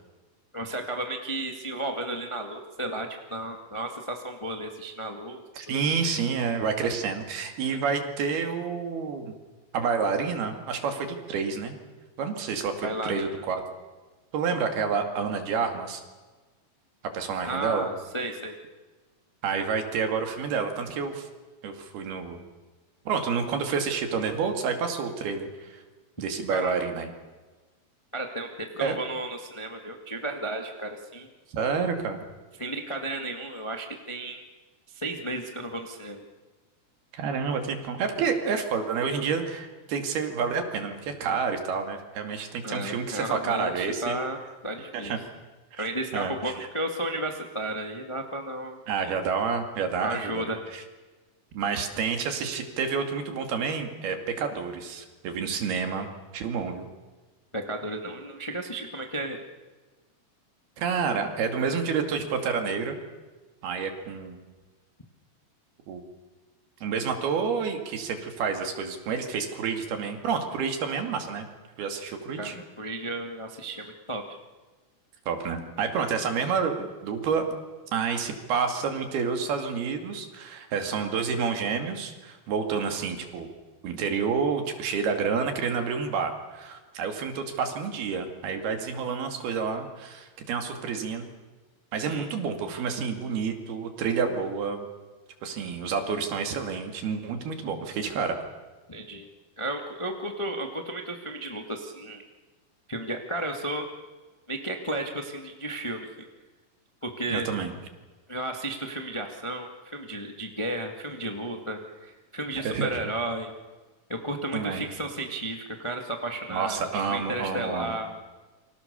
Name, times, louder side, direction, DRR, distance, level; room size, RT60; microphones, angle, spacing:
voice 1, 0.5-5.4 5.7-5.8 7.7-7.8 12.8-13.3 17.4-18.6 26.5-26.7 28.1-31.3 32.6-34.4 34.9-36.2 42.6-45.1 45.8-48.8 50.0-50.6 57.5-59.4 72.4-74.4 92.1-92.3 98.9-99.3 99.6-102.2 102.9-103.8 104.5-106.1 107.0-107.5 108.3-113.5 114.1-118.2, right 1 dB, 20° left, 4 dB, 0.7 m, -33 dB
voice 2, 5.6-9.3 9.7-11.8 12.2-13.6 14.3-16.0 17.1-17.9 19.4-21.3 21.6-22.4 23.1-25.8 26.2-27.1 28.8-29.0 31.5-32.2 37.1-44.2 44.9-45.2 45.7-46.3 48.9-50.4 50.7-50.8 51.5-56.1 56.3-56.8 60.8-63.0 63.6-64.5 65.9-66.0 66.8-71.5 71.8-72.5 75.3-77.4 77.9-83.5 83.8-91.3 91.9-94.9 95.4-98.4 107.3-107.7 112.5-113.1 114.5-114.8 116.5-117.9, right 5 dB, 75° right, 5 dB, 4.4 m, -29 dB
29.0 x 24.5 x 6.9 m, 1.3 s
omnidirectional pair, 4.5 m